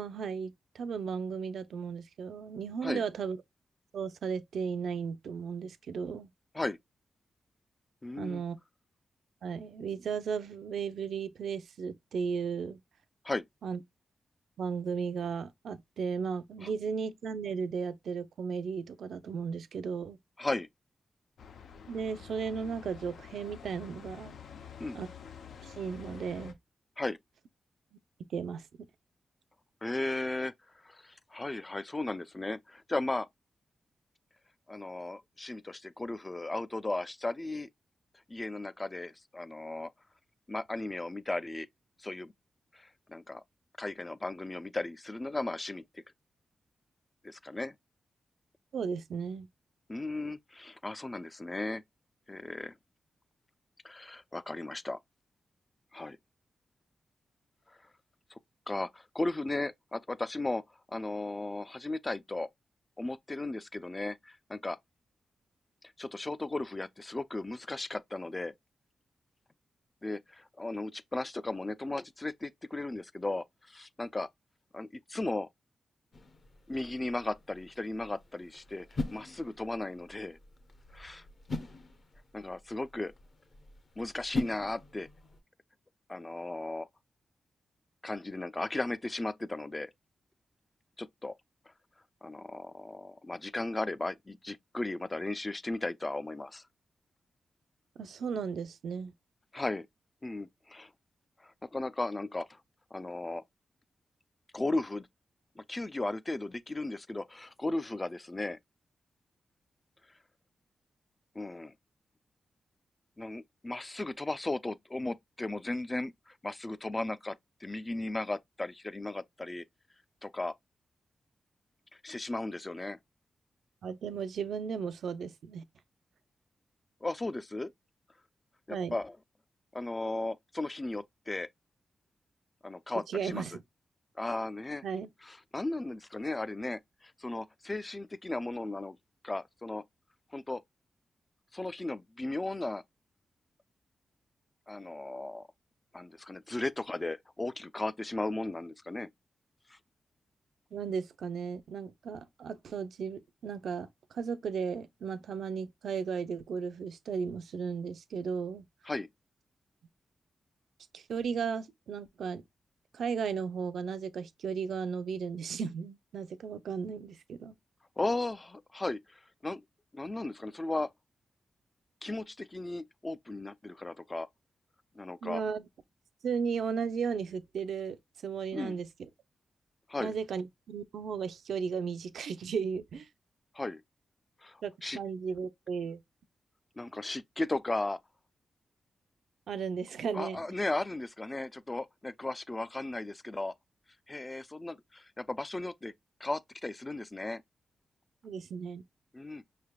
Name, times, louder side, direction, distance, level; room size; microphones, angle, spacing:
voice 1, 0.0-3.4 3.9-6.3 8.2-8.6 9.4-12.8 13.6-13.8 14.6-20.2 21.9-24.4 24.9-25.1 25.6-26.6 28.3-28.7 48.7-49.5 98.0-99.1 123.8-125.6 128.7-129.0 133.1-133.6 134.8-135.1 150.7-158.6 160.9-162.4 162.9-167.5 175.2-175.6 176.2-178.0 178.2-178.9 180.0-183.1 184.6-186.0 189.5-190.4 198.2-198.8, right 6 dB, 85° right, 0.5 m, -35 dB
voice 2, 8.0-8.4 13.2-13.5 16.6-16.7 20.4-20.7 24.8-25.0 27.0-27.2 29.8-30.5 30.8-33.3 34.7-37.7 38.3-39.9 40.5-41.7 42.0-42.3 42.7-43.4 43.8-45.8 47.2-47.8 49.9-51.8 52.3-52.7 53.8-55.0 55.9-56.2 58.3-58.4 58.7-60.6 60.9-62.5 63.0-64.8 66.0-68.5 70.0-74.3 74.7-75.5 76.7-80.4 80.9-81.2 82.3-83.1 84.0-85.1 86.1-86.9 88.0-89.9 91.0-91.3 92.2-96.6 99.5-99.9 100.2-100.9 101.4-102.6 102.9-103.4 104.5-105.1 105.6-108.6 111.4-111.7 113.2-119.6 120.2-120.6 122.0-123.0 127.0-127.7 128.7-129.2 129.7-131.5 132.6-133.4 134.2-134.8 135.2-139.0 139.2-139.8 140.3-140.6 141.5-142.8 144.7-145.5 145.9-149.1 149.7-149.8 158.9-159.1 168.0-169.6 169.9-170.9 172.0-174.3 175.0-175.4 178.5-178.8 179.9-180.1 183.5-183.8 184.4-185.0 186.8-188.0 190.1-193.5 194.1-195.9 196.2-197.4 199.1-199.4, left 2 dB, 20° left, 0.3 m, -36 dB
sound 1, 21.4-26.5, left 7 dB, 85° left, 0.5 m, -48 dB
sound 2, 76.1-85.4, left 2 dB, 45° left, 0.8 m, -42 dB
5.6 x 3.3 x 2.2 m
wide cardioid pair, 125°, 0 cm